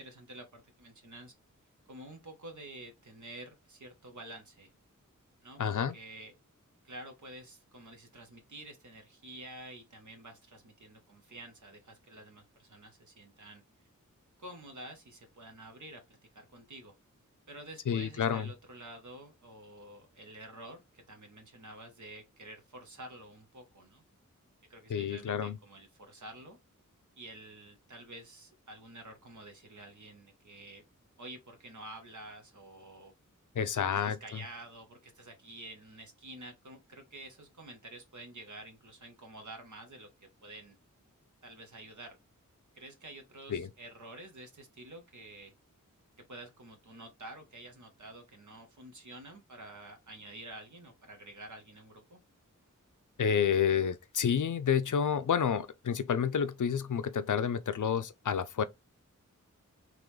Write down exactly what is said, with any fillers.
interesante la parte que mencionas, como un poco de tener cierto balance, ¿no? Ajá. Porque, claro, puedes, como dices, transmitir esta energía y también vas transmitiendo confianza, dejas que las demás personas se sientan cómodas y se puedan abrir a platicar contigo. Pero Sí, después está el claro. otro lado o el error que también mencionabas de querer forzarlo un poco, ¿no? Que creo que es Sí, diferente claro. como el forzarlo y el tal vez algún error como decirle a alguien de que, oye, ¿por qué no hablas? O ¿por qué estás Exacto. callado? ¿Por qué estás aquí en una esquina? Creo, creo que esos comentarios pueden llegar incluso a incomodar más de lo que pueden tal vez ayudar. ¿Crees que hay otros Sí. errores de este estilo que, que puedas como tú notar o que hayas notado que no funcionan para añadir a alguien o para agregar a alguien a un grupo? Eh, sí, de hecho, bueno, principalmente lo que tú dices, como que tratar de meterlos a la fuerza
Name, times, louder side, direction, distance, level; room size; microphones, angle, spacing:
voice 1, 0.0-1.3 1.9-4.7 5.4-5.6 5.9-6.3 6.8-13.6 14.4-16.9 17.5-24.0 24.7-26.6 27.2-30.8 31.2-33.1 33.8-40.8 41.4-42.2 42.7-45.5 46.2-52.2, right 1 dB, 65° right, 1.0 m, -49 dB
voice 2, 5.6-5.9 17.9-18.5 24.9-25.6 33.5-34.4 43.5-43.7 53.2-58.6, left 7 dB, 70° left, 0.5 m, -29 dB
3.8 x 3.0 x 3.2 m
wide cardioid pair, 55°, 32 cm